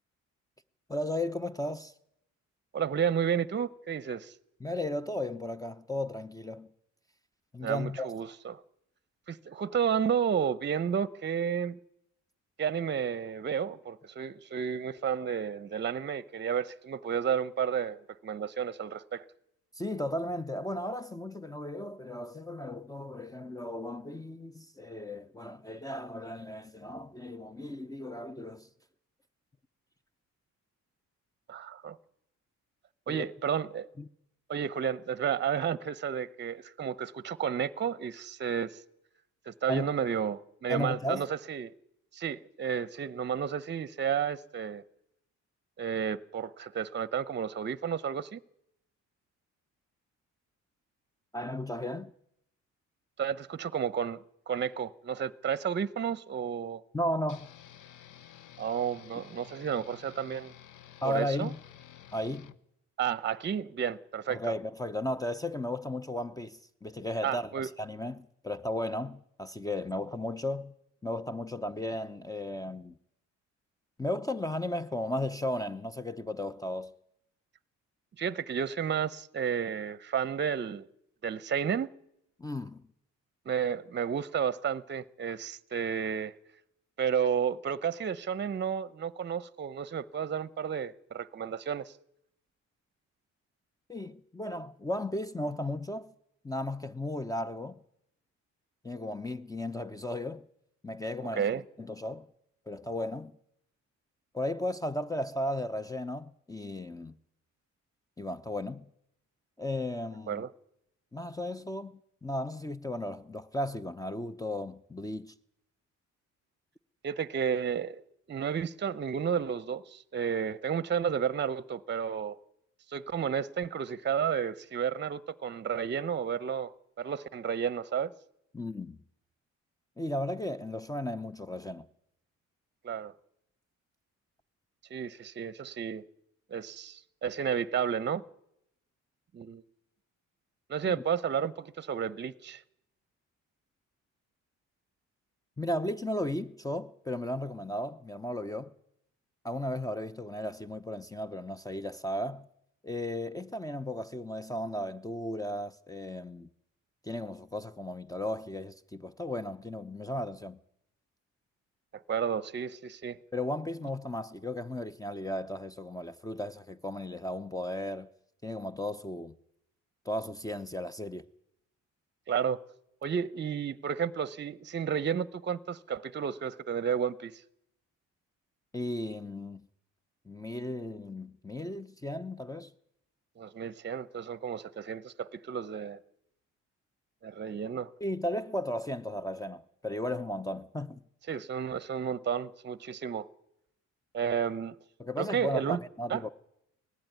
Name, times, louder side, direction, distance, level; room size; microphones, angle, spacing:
voice 1, 0.9-1.9 4.6-6.7 7.5-8.1 19.7-28.7 33.1-33.3 34.0-34.1 39.7-39.9 40.7-41.3 51.3-52.1 56.9-57.5 61.0-61.6 62.1-62.5 64.3-70.7 71.0-73.0 74.0-76.9 82.4-82.8 93.9-96.1 96.4-97.8 98.8-100.5 100.8-101.5 101.8-102.3 102.7-103.3 104.3-107.2 108.2-108.9 109.6-110.5 111.1-115.3 128.5-129.0 130.0-131.9 140.8-140.9 145.6-148.7 149.4-152.5 152.8-156.5 157.0-160.6 163.3-168.1 168.4-169.3 170.1-171.3 178.7-179.7 180.3-182.7 188.0-191.0 195.0-196.3, left 1 dB, 10° left, 0.7 m, -35 dB
voice 2, 2.7-4.3 7.6-8.6 9.3-11.8 12.6-19.2 31.5-32.0 33.1-33.9 34.5-38.8 39.5-41.7 42.1-44.8 45.8-48.4 53.2-54.2 54.5-56.8 58.6-60.5 61.0-61.5 63.0-64.4 67.2-67.7 78.2-80.9 81.2-81.9 83.5-86.3 87.0-91.9 101.3-101.6 110.3-110.5 117.0-118.0 118.3-122.4 122.9-126.7 127.0-128.1 132.8-133.1 134.9-136.0 136.5-138.2 139.3-139.6 140.7-142.6 162.1-163.2 172.3-172.6 173.0-177.3 183.4-186.0 187.2-187.9 191.3-193.3 194.1-194.7 195.2-195.8 196.1-196.2, right 7 dB, 35° right, 0.8 m, -32 dB
sound 1, 57.3-62.6, left 10 dB, 85° left, 0.9 m, -52 dB
19.0 x 15.0 x 9.4 m
cardioid pair, 90°, 30 cm